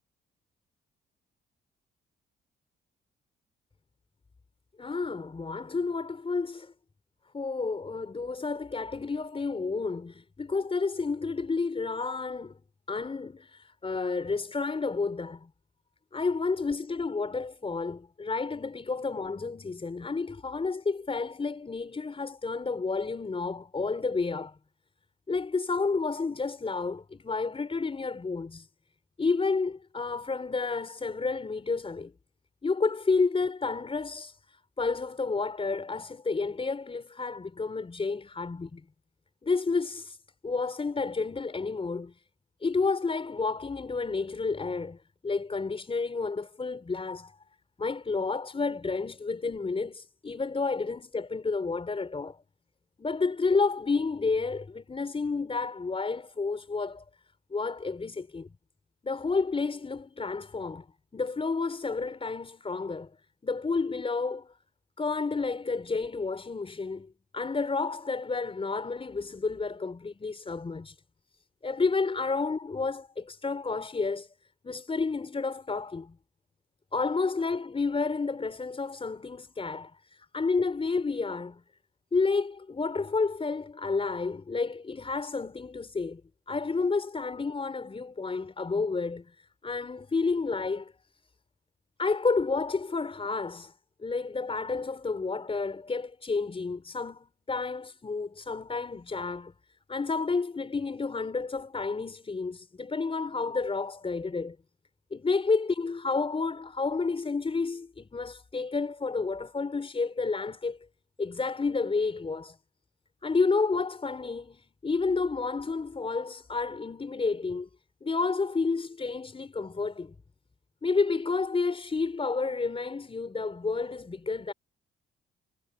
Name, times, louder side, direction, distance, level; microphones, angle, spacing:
voice 1, 4.8-6.7 7.3-12.6 12.9-15.5 16.1-24.6 25.3-28.7 29.2-32.1 32.6-38.9 39.4-40.2 40.4-42.2 42.6-47.4 47.8-52.4 53.0-57.0 57.5-58.5 59.0-60.9 61.1-63.1 63.4-64.5 65.0-71.0 71.6-74.3 74.6-76.2 76.9-81.6 82.1-86.2 86.5-90.9 92.0-93.7 94.0-99.5 99.9-104.6 105.1-110.8 111.2-112.6 113.2-117.7 118.0-120.2 120.8-124.5, left 4 dB, 30° left, 5.2 m, -30 dB
cardioid pair, 90°, 20 cm